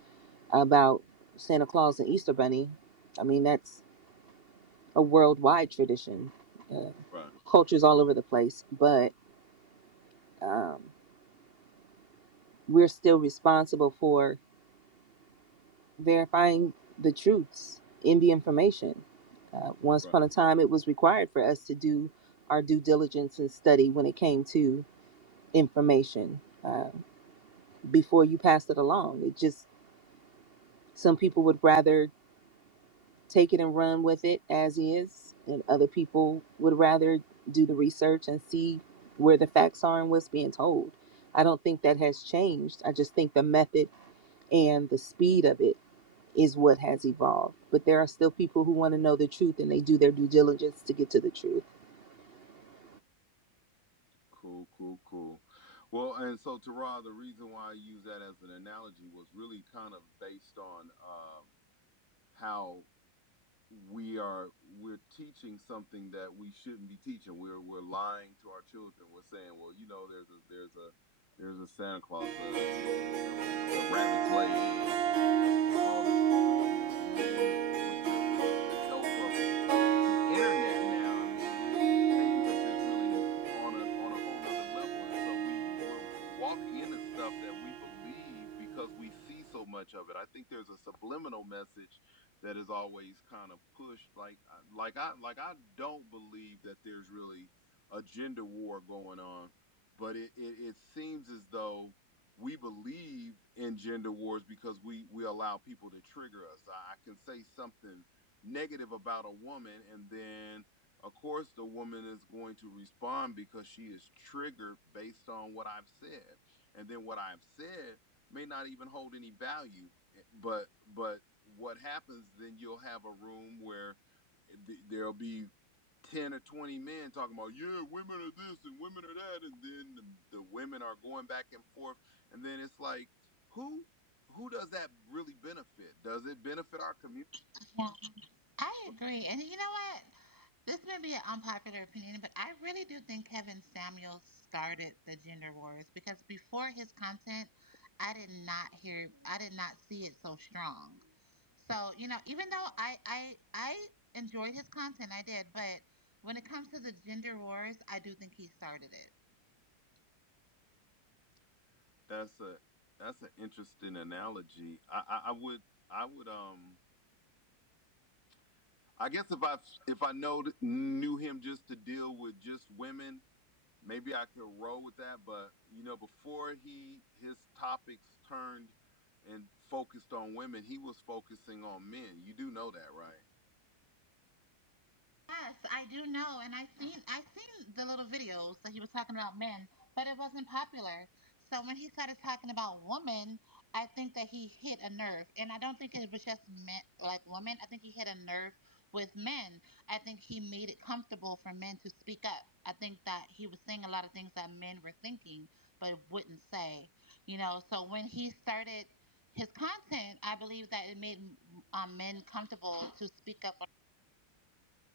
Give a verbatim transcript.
about Santa Claus and Easter Bunny. I mean, that's a worldwide tradition. Uh, right. Cultures all over the place, but um, we're still responsible for verifying the truths in the information. Uh, once right. upon a time, it was required for us to do our due diligence and study when it came to information uh, before you passed it along. It just, some people would rather take it and run with it as is, and other people would rather do the research and see where the facts are and what's being told. I don't think that has changed. I just think the method and the speed of it is what has evolved. But there are still people who want to know the truth, and they do their due diligence to get to the truth. Cool, cool, cool. Well, and so, Tara, the reason why I use that as an analogy was really kind of based on um, how we are we're teaching something that we shouldn't be teaching. We're we're lying to our children. We're saying, well, you know, there's a there's a there's a Santa Claus, a, a rabbit play, all this. With the help of the internet now, I mean, things are just really on a on a whole other level. And so we we're walking into stuff that we believe because we see so much of it. I think there's a subliminal message that is always kind of pushed, like like I like I don't believe that there's really a gender war going on, but it, it, it seems as though we believe in gender wars because we, we allow people to trigger us. I can say something negative about a woman, and then of course the woman is going to respond because she is triggered based on what I've said, and then what I've said may not even hold any value, but but what happens, then you'll have a room where th- there'll be ten or twenty men talking about, yeah, women are this and women are that, and then the, the women are going back and forth, and then it's like, who who does that really benefit? Does it benefit our community? Yeah, I agree. And you know what? This may be an unpopular opinion, but I really do think Kevin Samuels started the gender wars, because before his content, I did not hear, I did not see it so strong. So, you know, even though I, I I enjoyed his content, I did, but when it comes to the gender wars, I do think he started it. That's a that's an interesting analogy. I, I, I would I would um I guess if I if I know knew him just to deal with just women, maybe I could roll with that. But you know, before he his topics turned and focused on women, he was focusing on men. You do know that, right? Yes, I do know, and I seen I seen the little videos that he was talking about men, but it wasn't popular. So when he started talking about women, I think that he hit a nerve, and I don't think it was just men, like women. I think he hit a nerve with men. I think he made it comfortable for men to speak up. I think that he was saying a lot of things that men were thinking but wouldn't say. You know, so when he started his content, I believe that it made um, men comfortable to speak up.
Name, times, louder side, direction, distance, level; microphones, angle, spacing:
voice 1, 0.5-1.0 1.4-2.8 3.1-3.8 4.9-6.3 6.7-7.0 7.5-9.1 10.4-10.8 12.7-14.4 16.0-16.7 17.0-19.0 19.5-22.1 22.5-24.8 25.5-27.0 27.8-29.6 31.0-32.1 33.3-35.1 35.5-38.8 39.2-40.9 41.3-43.9 44.5-45.7 46.3-51.6, right 6 dB, 35° right, 1.2 m, -25 dB
voice 2, 54.3-61.5 62.3-62.9 63.7-70.9 71.4-79.6 80.0-83.2 83.5-97.5 97.9-99.5 100.0-101.9 102.4-108.0 108.4-110.6 111.0-118.0 118.3-121.2 121.5-123.9 124.5-125.5 126.0-133.1 133.5-133.8 134.3-137.2 162.1-162.6 163.0-165.6 165.9-166.8 169.0-173.2 173.8-178.0 178.2-178.7 179.2-183.2, left 1 dB, 35° left, 8.1 m, -43 dB
Harp, 72.2-89.0, right 9 dB, 75° right, 2.0 m, -31 dB
voice 3, 137.6-138.3 138.6-151.1 151.7-155.8 156.2-159.1 185.3-205.5 205.8-208.9 209.3-213.7, equal, 10° right, 6.4 m, -42 dB
omnidirectional pair, 2.2 m